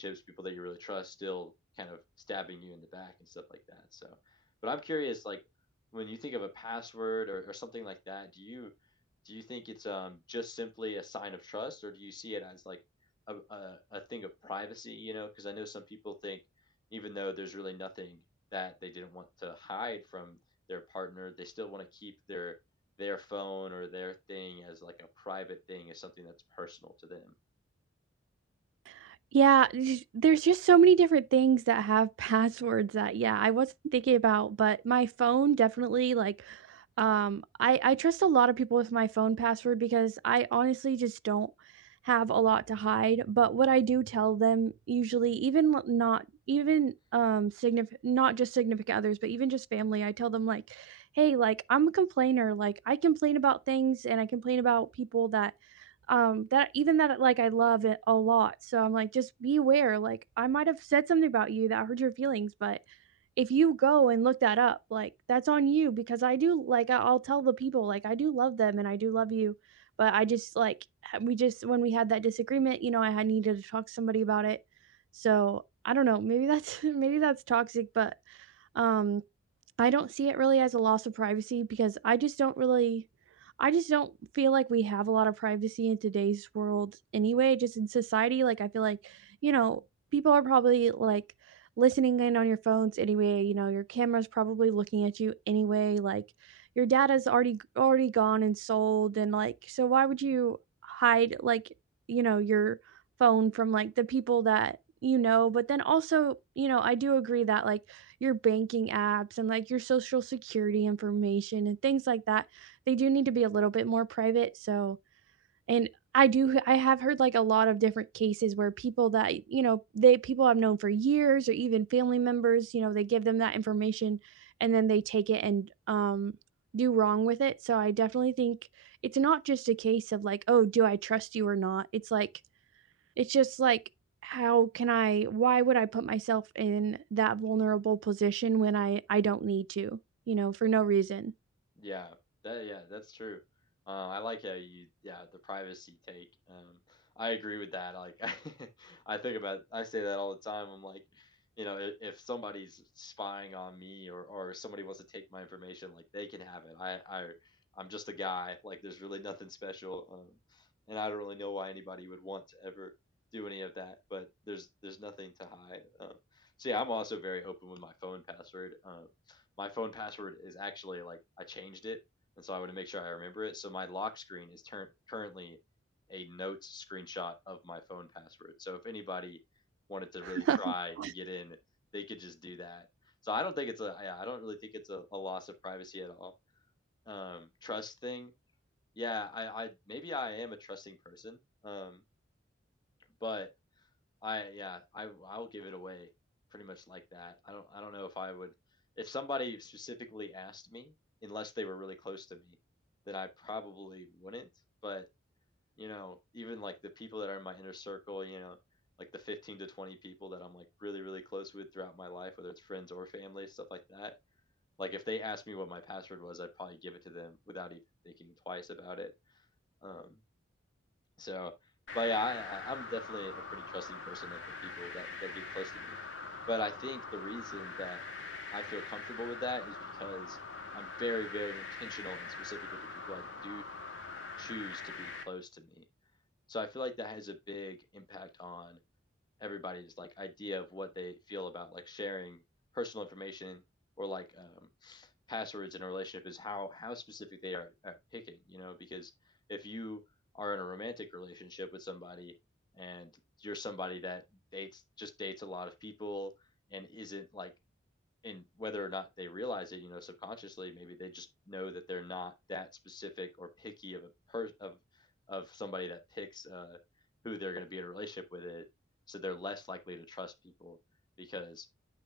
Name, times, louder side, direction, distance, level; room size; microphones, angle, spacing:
voice 1, 0.0-1.5 1.8-2.0 2.3-4.2 4.6-5.4 5.9-8.7 9.2-12.8 13.3-16.4 16.9-18.2 18.5-20.4 20.7-22.6 23.0-27.3 141.8-142.2 142.4-143.4 143.9-157.3 157.7-162.9 163.3-172.0 172.4-175.6 176.1-179.4 179.9-181.6 181.9-182.9 183.2-186.3 187.1-188.3 189.0-192.0 193.2-193.5 194.2-196.1 196.5-198.5 199.0-200.9 201.2-202.6 203.1-204.5 204.8-205.1 205.8-208.6 209.0-214.1 214.8-217.8 218.0-219.1 219.8-220.2 221.2-221.5 221.9-225.9 226.5-228.0 228.5-230.4 230.7-233.6 234.4-235.8 236.5-238.8 239.4-242.4 242.7-243.6 244.0-249.1 249.5-250.0 250.3-252.3 252.7-253.1 253.4-254.2 254.5-256.3 256.7-257.5 258.2-264.8 265.3-266.8 267.2-268.7 269.1-270.3 270.6-270.8 271.2-271.7, left 2 dB, 25° left, 1.2 m, -41 dB
voice 2, 29.0-41.5 42.1-55.5 56.1-62.8 63.4-69.5 70.0-70.7 71.0-74.6 75.2-78.1 78.8-79.2 79.8-83.0 83.6-89.1 89.4-89.8 90.1-91.2 91.8-96.2 96.8-100.6 100.8-101.6 102.1-102.8 103.2-104.8 105.0-112.4 112.9-115.0 115.7-115.9 116.1-124.2 124.6-126.3 126.7-128.6 129.0-132.3 133.2-133.8 134.2-140.0 140.3-141.3 180.5-180.7 181.0-181.1, right 8 dB, 75° right, 0.3 m, -27 dB
sound 1, 221.9-235.2, left 4 dB, 80° left, 1.9 m, -43 dB
8.6 x 6.7 x 2.3 m
head